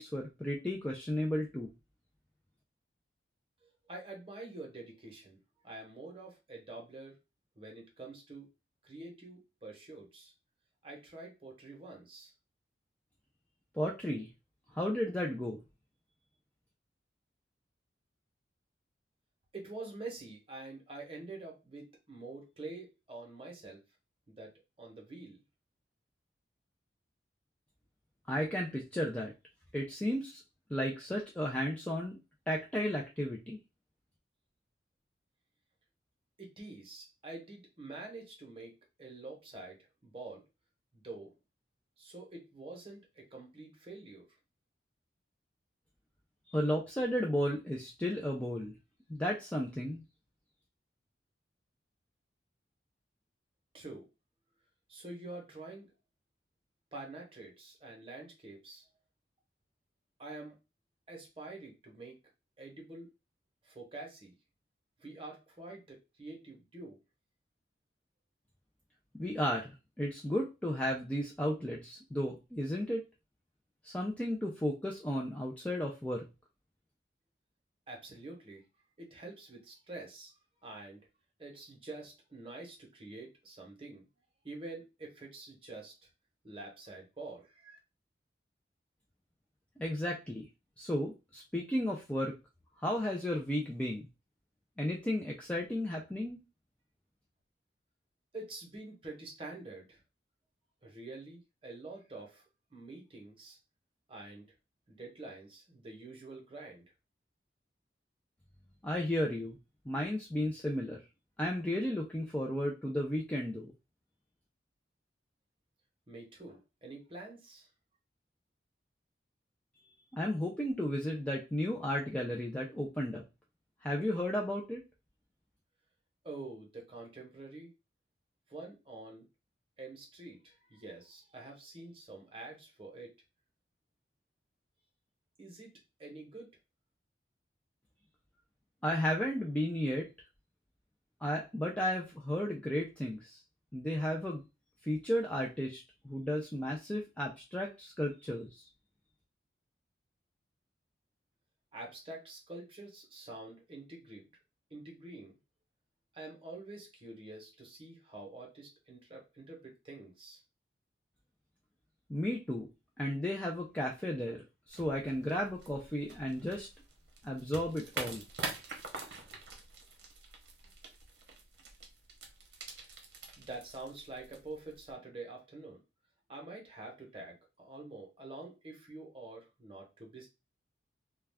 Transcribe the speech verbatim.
were pretty questionable too. I admire your dedication. I am more of a dabbler when it comes to creative pursuits. I tried pottery once. Pottery, how did that go? It was messy and I ended up with more clay on myself than on the wheel. I can picture that. It seems like such a hands on, tactile activity. It is. I did manage to make a lopsided ball, though, so it wasn't a complete failure. A lopsided ball is still a ball. That's something. True. So you are drawing portraits and landscapes. I am aspiring to make edible focaccia. We are quite the creative duo. We are. It's good to have these outlets, though, isn't it? Something to focus on outside of work. Absolutely. It helps with stress and it's just nice to create something, even if it's just lapside ball. Exactly. So, speaking of work, how has your week been? Anything exciting happening? It's been pretty standard, really. A lot of meetings and deadlines, the usual grind. I hear you. Mine's been similar. I am really looking forward to the weekend though. Me too. Any plans? I am hoping to visit that new art gallery that opened up. Have you heard about it? Oh, the contemporary one on M Street. Yes, I have seen some ads for it. Is it any good? I haven't been yet, I, but I have heard great things. They have a featured artist who does massive abstract sculptures. Abstract sculptures sound integrate, intriguing. I am always curious to see how artists inter- interpret things. Me too, and they have a cafe there, so I can grab a coffee and just absorb it all. That sounds like a perfect Saturday afternoon. I might have to tag Almo along if you are not too busy.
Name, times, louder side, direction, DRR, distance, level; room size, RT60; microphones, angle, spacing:
voice 1, 0.0-1.7 13.7-14.3 14.7-15.6 28.3-29.3 29.7-30.4 30.7-32.2 32.5-33.6 46.5-48.7 49.1-50.0 69.1-73.1 73.8-76.3 89.8-90.5 90.8-92.4 92.8-94.1 94.8-96.4 108.8-109.6 109.9-111.0 111.4-113.7 120.1-123.2 123.8-124.8 138.8-140.1 141.2-143.4 143.7-144.4 144.8-148.6 162.1-162.7 163.0-166.7 167.2-168.2, left 1 dB, 5° left, -2 dB, 0.3 m, -34 dB
voice 2, 3.6-5.4 5.6-7.1 7.6-8.5 8.8-10.3 10.8-12.3 19.5-23.8 24.3-24.5 24.8-25.4 36.4-40.4 40.9-41.3 42.0-44.3 53.7-54.1 54.9-55.9 56.9-58.8 60.2-60.6 61.1-62.2 62.6-63.1 63.6-64.3 65.0-67.0 77.9-78.6 79.0-80.3 80.6-81.1 81.4-84.1 84.4-86.1 86.4-87.8 98.3-100.0 100.8-102.4 102.7-103.6 104.1-104.5 104.9-106.8 116.1-117.7 126.2-127.7 128.5-129.3 129.8-133.1 135.4-135.7 136.0-136.5 151.7-154.3 154.7-155.3 156.1-160.4 173.4-175.8 176.3-180.3, right 2 dB, 30° right, 0 dB, 0.9 m, -47 dB
sound 1, 164.7-174.9, right 3 dB, 70° right, 0.7 m, -46 dB
2.3 x 2.2 x 3.3 m, 0.26 s
head